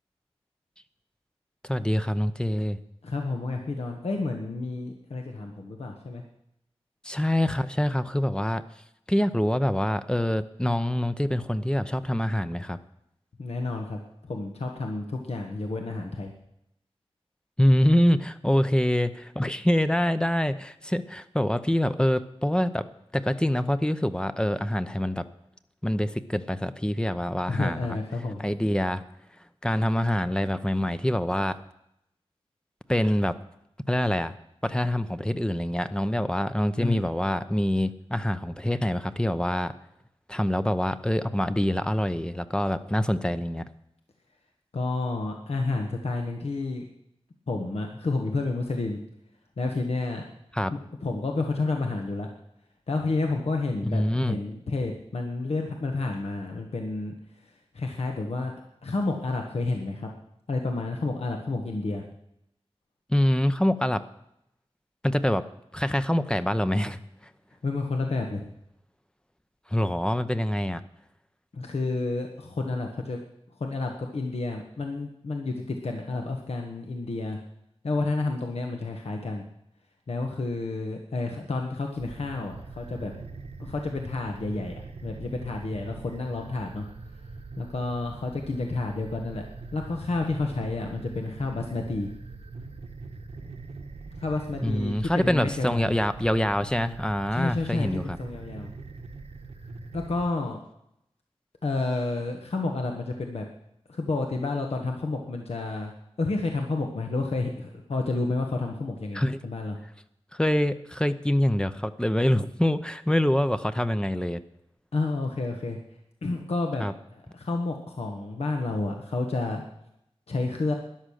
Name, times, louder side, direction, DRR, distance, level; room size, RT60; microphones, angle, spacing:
voice 1, 1.6-2.8 7.0-8.6 9.1-12.8 17.6-22.9 23.1-25.3 25.8-28.0 28.4-29.0 29.6-31.6 32.9-33.4 33.9-34.3 34.6-39.7 40.3-43.6 50.5-50.7 53.8-54.4 63.1-64.0 65.0-65.4 65.7-67.0 69.7-70.8 94.6-98.2 109.1-109.5 110.3-114.4 116.8-116.9, left 1 dB, 10° left, 11 dB, 0.7 m, -25 dB
voice 2, 3.0-6.2 13.4-16.3 27.5-28.4 36.8-37.1 44.7-46.8 47.5-49.0 49.6-50.2 50.7-52.3 52.9-57.1 57.4-58.5 58.8-60.1 60.5-62.1 67.6-68.5 71.5-73.2 73.5-77.4 77.8-79.4 80.1-83.1 83.6-86.8 87.6-92.1 94.1-95.9 97.3-98.7 99.9-100.6 101.6-103.4 103.9-105.9 106.2-109.8 114.9-115.8 116.2-116.8 117.1-119.6 120.3-120.7, left 3 dB, 70° left, 2 dB, 1.5 m, -30 dB
sound 1, 81.9-100.3, right 3 dB, 75° right, 1.4 m, -42 dB
13.0 x 10.5 x 6.5 m, 0.79 s
wide cardioid pair, 95°, 11 cm